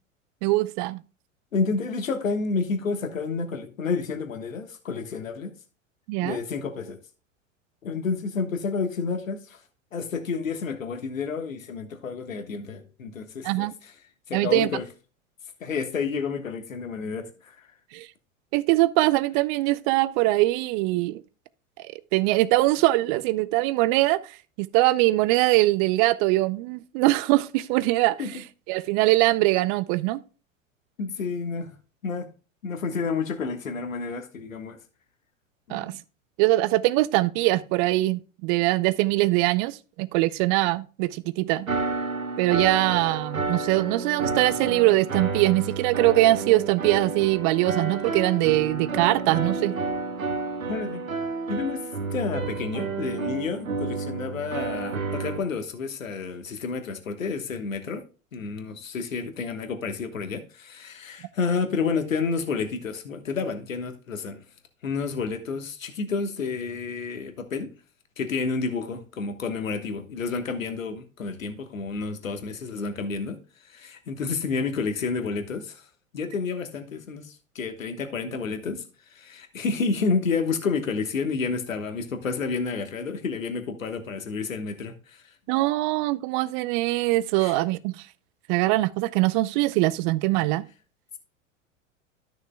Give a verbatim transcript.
Me gusta. Intenté, de hecho, acá en México sacaron una, cole- una edición de monedas coleccionables de ¿Ya? cinco pesos. Entonces empecé a coleccionarlas hasta que un día se me acabó el dinero y se me antojó algo de la tienda. Entonces, Ajá. pues, se A mí acabó mi también pasa. colección. Hasta ahí llegó mi colección de monedas. Es que eso pasa, a mí también yo estaba por ahí y eh, tenía, estaba un sol, así, estaba mi moneda y estaba mi moneda del, del gato. Yo, "Mm, no, mi moneda". Y al final el hambre ganó, pues, ¿no? Sí, no, no, no funciona mucho coleccionar monedas que digamos. Ah, sí. Yo hasta tengo estampillas por ahí de, de hace miles de años, me coleccionaba de chiquitita, pero ya no sé, no sé dónde estará ese libro de estampillas, ni siquiera creo que hayan sido estampillas así valiosas, ¿no? Porque eran de, de cartas, no sé. Órale. Yo de más ya pequeño, de niño, coleccionaba. Acá cuando subes al sistema de transporte, es el metro. mm, No sé si tengan algo parecido por allá. Ah, pero bueno, te dan unos boletitos. Bueno, te daban, ya no los dan. Unos boletos chiquitos de papel que tienen un dibujo como conmemorativo y los van cambiando con el tiempo, como unos dos meses los van cambiando. Entonces tenía mi colección de boletos. Ya tenía bastantes, unos que treinta cuarenta boletos. Y un día busco mi colección y ya no estaba. Mis papás la habían agarrado y la habían ocupado para subirse al metro. No, ¿cómo hacen eso? A mí, se agarran las cosas que no son suyas y las usan, qué mala.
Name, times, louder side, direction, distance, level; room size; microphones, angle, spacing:
voice 1, 0.4-1.0 6.1-6.4 13.4-13.7 14.3-14.7 17.9-18.1 18.5-21.2 22.1-24.2 24.6-28.2 28.7-30.2 35.7-35.9 36.4-41.7 42.4-49.8 85.5-87.9 88.5-90.7, right 19 dB, 40° right, 0.5 m, -22 dB
voice 2, 1.5-5.5 6.2-7.0 7.8-9.6 9.9-13.9 14.3-14.8 15.6-17.7 28.2-28.3 31.0-31.7 32.0-32.3 32.6-34.8 35.7-36.0 50.7-51.0 51.5-51.8 52.1-58.0 58.3-64.4 64.8-67.7 68.2-73.4 73.6-75.8 76.1-78.8 79.1-85.3 87.4-87.6, left 4 dB, 80° left, 1.4 m, -30 dB
sound 1, 41.7-55.4, right 4 dB, 90° right, 1.1 m, -30 dB
13.5 x 6.3 x 2.2 m
figure-of-eight pair, 85°, 39 cm